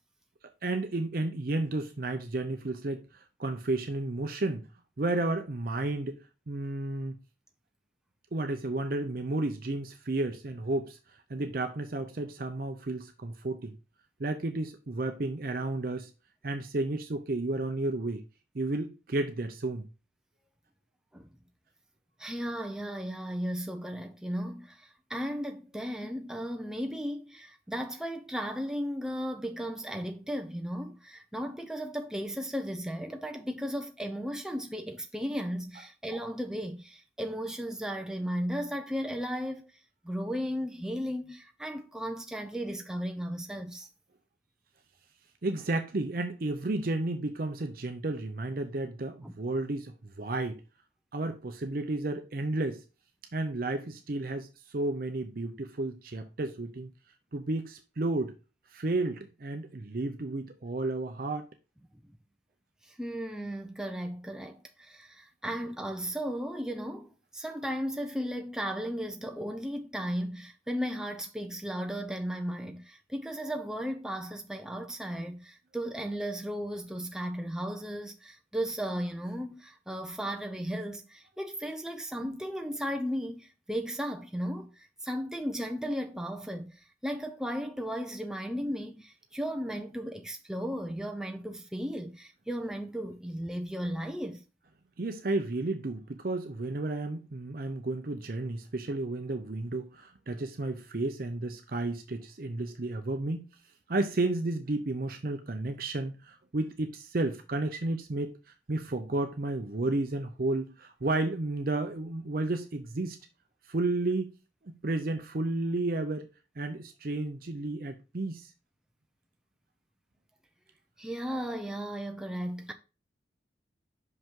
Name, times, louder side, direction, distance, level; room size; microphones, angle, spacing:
voice 1, 0.6-4.7 5.0-6.2 6.5-7.2 8.3-11.0 11.3-13.8 14.2-16.1 16.4-18.2 18.5-19.9 45.4-50.6 51.1-52.8 53.3-56.9 57.3-58.3 58.7-61.5 82.2-82.3 95.0-103.4 103.9-108.3 108.7-113.2 113.7-114.3 114.6-116.3 116.6-118.5, right 2 dB, 50° right, 0.6 m, -32 dB
voice 2, 22.2-39.6 40.0-43.9 49.2-49.3 62.8-94.4 121.0-122.7, equal, 5° right, 0.5 m, -35 dB
5.8 x 5.4 x 3.7 m
head